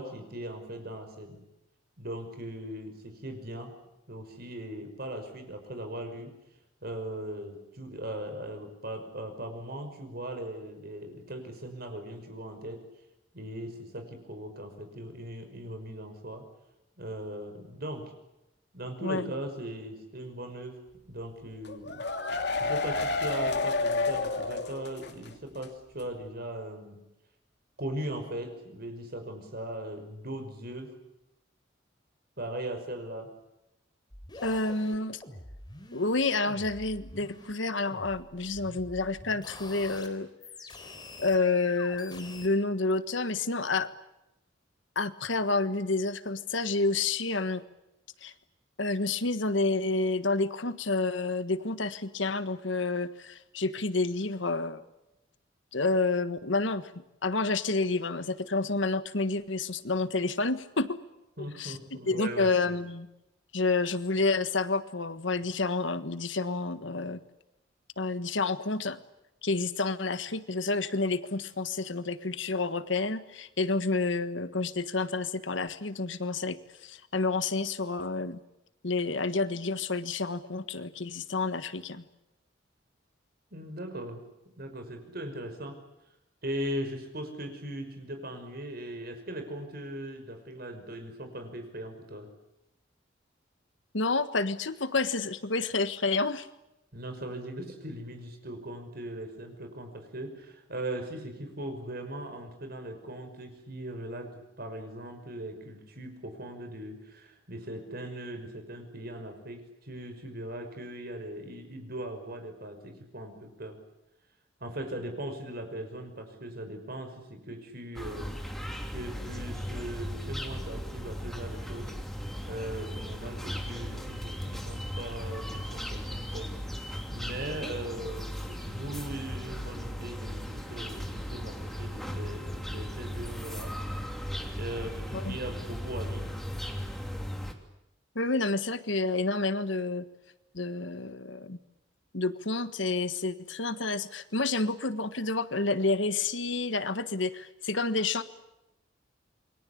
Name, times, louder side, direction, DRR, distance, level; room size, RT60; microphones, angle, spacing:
voice 1, 0.0-1.4 2.0-3.7 4.1-6.3 6.8-12.8 13.3-16.4 17.0-18.1 18.7-20.8 21.1-22.0 22.6-27.0 27.8-30.9 32.4-33.3 61.4-62.8 83.5-84.3 84.6-85.8 86.4-92.3 96.9-113.8 114.6-118.3 118.9-121.9 122.4-126.5 127.1-133.7 134.6-136.4, right 1 dB, 55° right, 6 dB, 5.6 m, -39 dB
voice 2, 19.0-19.3 34.4-35.2 35.9-40.3 41.2-43.9 44.9-47.6 48.2-48.3 48.8-54.8 55.7-56.9 57.2-61.0 61.4-61.8 62.1-63.1 63.5-67.2 68.0-69.0 69.4-78.4 78.8-82.0 93.9-96.5 135.1-135.4 138.1-140.0 140.5-141.6 142.1-148.2, left 3 dB, 80° left, 12 dB, 1.5 m, -29 dB
sound 1, 21.6-25.3 25.6-25.7 26.0-26.1, left 3 dB, 65° left, 2.7 m, -30 dB
sound 2, 34.1-37.5 37.8-40.1 40.4-42.5, left 2 dB, 25° left, 3.9 m, -46 dB
sound 3, 117.9-137.5, equal, ahead, 3.0 m, -37 dB
28.5 x 23.0 x 8.6 m, 0.92 s
head